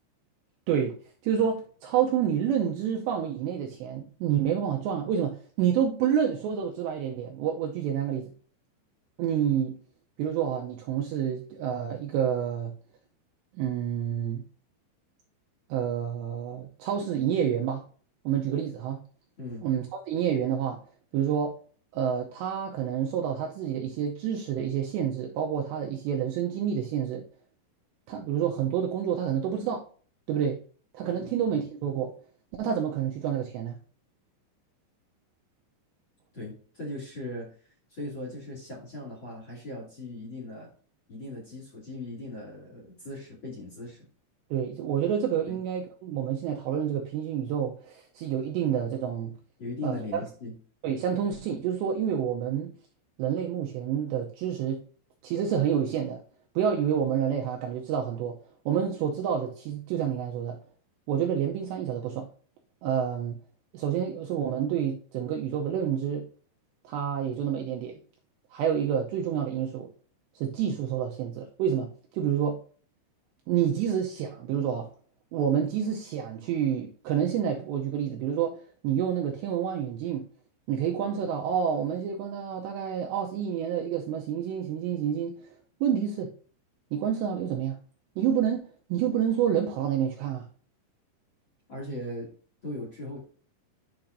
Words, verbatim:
对，就是说超出你认知范围以内的钱，你没办法赚。为什么？你都不认。说这个直白一点点，我我举简单个例子，你比如说啊，你从事呃一个嗯呃超市营业员吧，我们举个例子哈，嗯嗯，超市营业员的话，比如说呃他可能受到他自己的一些知识的一些限制，包括他的一些人生经历的限制，他比如说很多的工作他可能都不知道，对不对？他可能听都没听说过，那他怎么可能去赚这个钱呢？对，这就是所以说就是想象的话，还是要基于一定的一定的基础，基于一定的知识背景知识。对，我觉得这个应对，该跟我们现在讨论这个平行宇宙是有一定的这种有一定的联系。对相通性，就是说，因为我们人类目前的知识其实是很有限的，不要以为我们人类哈感觉知道很多，我们所知道的其实就像你刚才说的，我觉得连冰山一角都不算。嗯，首先是我们对整个宇宙的认知，它也就那么一点点，还有一个最重要的因素是技术受到限制了。为什么？就比如说。你即使想，比如说啊，我们即使想去，可能现在我举个例子，比如说你用那个天文望远镜，你可以观测到，哦，我们现在观测到大概二十亿年的一个什么行星，行星，行星。问题是，你观测到了又怎么样？你又不能，你就不能说人跑到那边去看啊。而且都有滞后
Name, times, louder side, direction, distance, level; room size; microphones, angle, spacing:
voice 1, 1.2-8.3 9.2-9.8 10.2-12.7 13.5-14.4 15.7-17.9 18.3-19.0 19.6-20.8 21.1-21.6 21.9-27.2 28.1-29.9 30.3-30.6 30.9-32.2 32.6-33.7 44.5-49.3 49.8-50.2 50.8-52.7 53.2-54.8 55.2-56.2 56.6-58.4 58.7-60.6 61.1-62.3 62.8-63.4 63.7-66.3 66.9-68.0 68.5-69.9 70.4-72.6 73.5-74.9 75.3-80.3 80.7-86.3 86.9-87.8 88.2-88.6 88.9-90.5, right 8 dB, 80° right, 2.6 m, -28 dB
voice 2, 36.3-37.5 37.9-40.7 41.1-44.1 45.5-45.6 49.6-50.5 91.7-92.3 92.6-93.2, left 1 dB, 30° left, 2.4 m, -38 dB
10.5 x 5.8 x 2.6 m
omnidirectional pair, 5.7 m